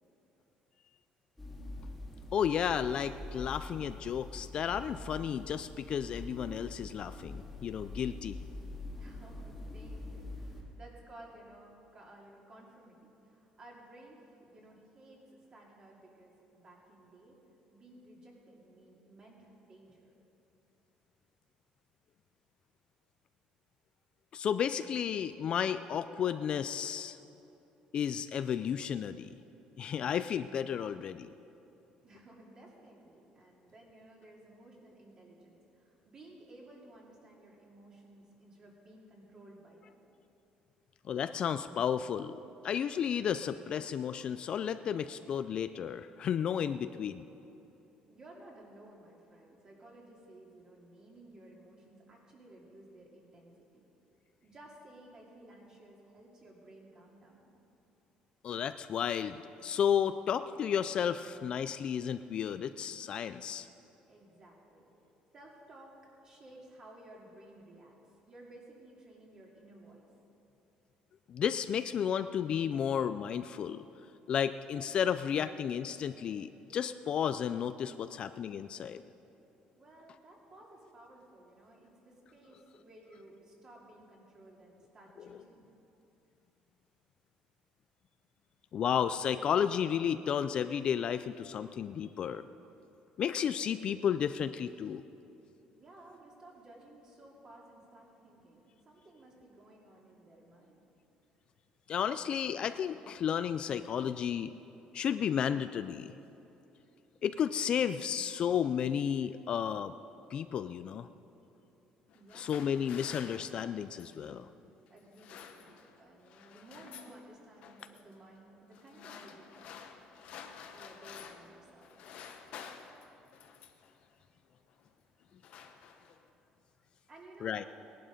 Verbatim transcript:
Oh, yeah, like laughing at jokes that aren't funny just because everyone else is laughing. You know, guilty. Same. That's called, you know, co- uh, you know, conformity. Our brain, you know, hates standing out because back in day, being rejected mean, meant danger. So basically, my awkwardness is evolutionary. I feel better already. Definitely. And then, you know, there's emotional intelligence. Being able to understand your emotions instead of being controlled by them. Oh, that sounds powerful. I usually either suppress emotions or let them explode later. No in between. You're not alone, my friend. Psychology says, you know, naming your emotions actually reduce their intensity. Just saying I feel anxious helps your brain calm down. Oh, that's wild. So, talking to yourself nicely isn't weird, it's science. Exactly. Self talk shapes how your brain reacts. You're basically training your inner voice. This makes me want to be more mindful. Like, instead of reacting instantly, just pause and notice what's happening inside. Well, that pause is powerful, you know. It's the space where you stop being controlled and start choosing. Wow, psychology really turns everyday life into something deeper. Makes you see people differently too. Yeah, you stop judging so fast and start thinking. Something must be going on in their mind. Honestly, I think learning psychology should be mandatory. It could save so many uh, people, you know, Yeah, so many misunderstandings as well. agreed, agreed. And you know, the more you understand the mind, the kinder you become to others and yourself. And you know, Right.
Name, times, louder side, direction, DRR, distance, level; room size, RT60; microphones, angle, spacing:
sound 1, 1.4-10.6, left 2 dB, ahead, 2.2 m, -45 dB
voice 1, 2.3-8.4 24.3-27.2 27.9-29.3 29.8-31.3 41.1-47.2 58.4-63.7 71.3-73.8 74.3-79.0 88.7-92.5 93.2-95.0 101.9-104.6 104.9-106.1 107.2-109.9 110.3-111.1 112.4-114.5 127.4-127.6, left 8 dB, 40° left, 11 dB, 0.3 m, -33 dB
voice 2, 9.0-17.4 17.7-20.1 32.0-40.0 48.1-53.9 54.4-57.6 64.1-64.9 65.3-68.0 68.3-70.1 79.8-85.7 95.8-100.8 112.1-112.7 114.9-119.8 120.7-122.0 127.1-127.7, right 1 dB, 30° right, -2 dB, 2.6 m, -56 dB
sound 2, 112.1-114.3 115.0-116.0 116.3-117.2 117.6-118.0 118.7-121.5 121.8-123.9 124.7-124.9 125.2-126.3, left 7 dB, 60° left, 1.0 m, -50 dB
18.5 x 11.0 x 5.2 m, 3.0 s
cardioid pair, 160°, 3 cm